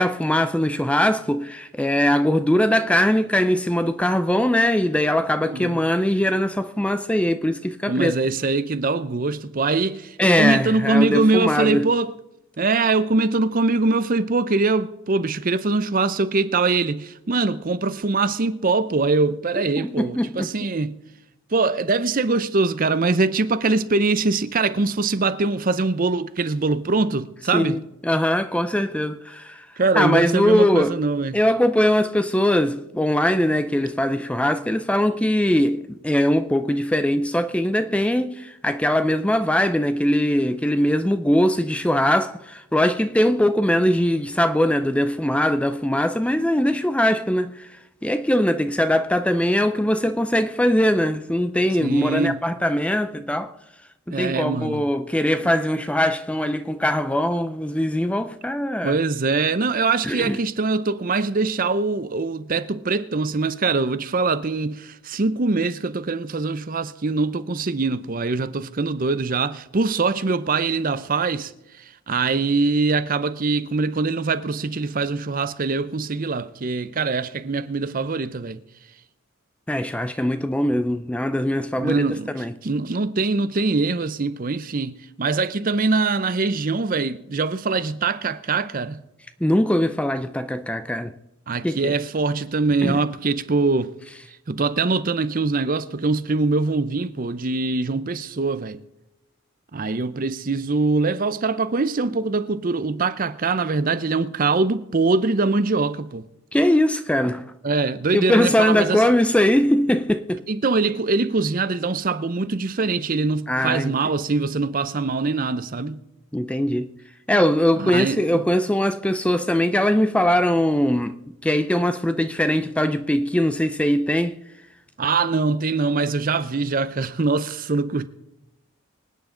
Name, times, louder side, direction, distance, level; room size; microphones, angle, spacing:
voice 1, 0.0-8.2 10.2-11.9 19.8-20.5 27.5-29.7 29.9-31.0 31.3-47.7 48.0-53.5 54.1-59.0 60.0-60.4 79.7-82.0 82.4-82.5 89.4-91.1 91.6-92.0 92.8-93.0 106.5-107.4 108.1-110.4 113.5-113.9 116.3-116.9 117.3-124.4, left 1 dB, 5° left, 0.4 m, -21 dB
voice 2, 5.4-5.8 7.9-12.1 12.6-21.0 21.5-27.8 29.8-31.4 51.8-52.4 54.1-54.8 58.8-71.5 71.8-78.6 81.8-82.4 82.6-89.0 91.5-93.9 94.5-98.8 99.7-106.3 107.6-109.0 110.5-116.0 117.8-118.4 125.0-128.1, right 3 dB, 40° right, 0.6 m, -23 dB
25.0 x 9.4 x 3.8 m
head